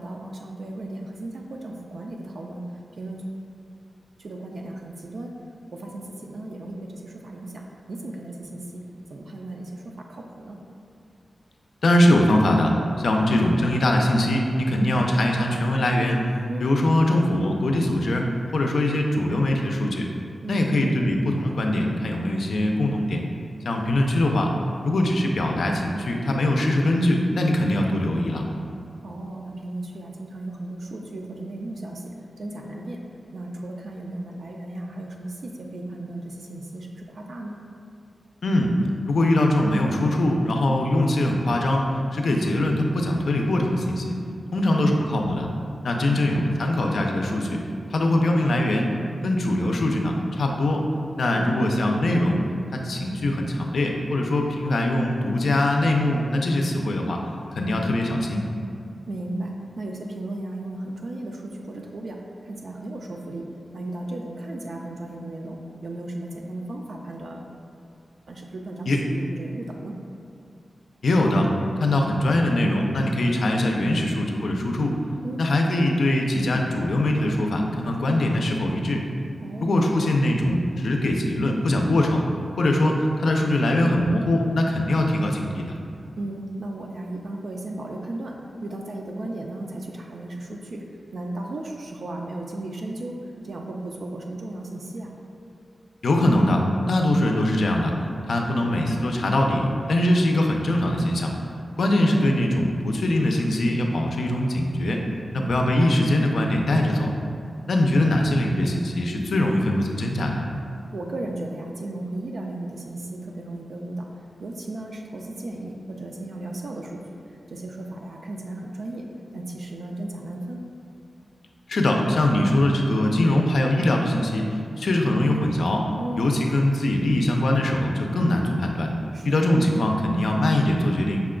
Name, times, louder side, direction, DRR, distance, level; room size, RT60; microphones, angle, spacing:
voice 1, 0.0-2.7 3.0-3.2 4.2-5.3 5.7-8.6 9.1-10.6 16.5-16.7 20.4-20.7 29.0-33.0 33.3-37.6 44.6-44.8 46.1-46.4 51.3-51.8 59.1-59.5 59.8-62.2 62.4-63.5 63.7-67.5 68.3-69.9 75.2-75.4 79.4-79.8 86.2-90.9 91.1-93.1 93.4-95.1 105.3-105.7 110.9-114.1 114.4-117.0 117.5-119.0 119.3-120.6 126.0-126.2 129.1-129.4, right 2 dB, 65° right, 0 dB, 0.3 m, -35 dB
voice 2, 11.8-16.2 16.6-18.3 18.5-20.1 20.5-23.2 23.7-24.5 24.8-28.4 38.4-38.7 39.1-41.8 42.1-44.1 44.5-45.5 45.8-47.6 47.9-48.9 49.2-50.8 51.2-52.4 52.7-57.2 57.5-58.5 68.9-69.0 71.0-71.5 71.8-75.0 75.4-79.0 79.6-82.2 82.6-85.7 96.0-97.9 98.3-101.3 101.8-105.0 105.3-107.1 107.7-110.4 121.7-124.5 124.8-125.8 126.1-128.9 129.2-131.2, left 1 dB, 80° left, 1 dB, 0.4 m, -22 dB
5.7 x 2.2 x 3.7 m, 2.4 s
wide cardioid pair, 125°, 0 cm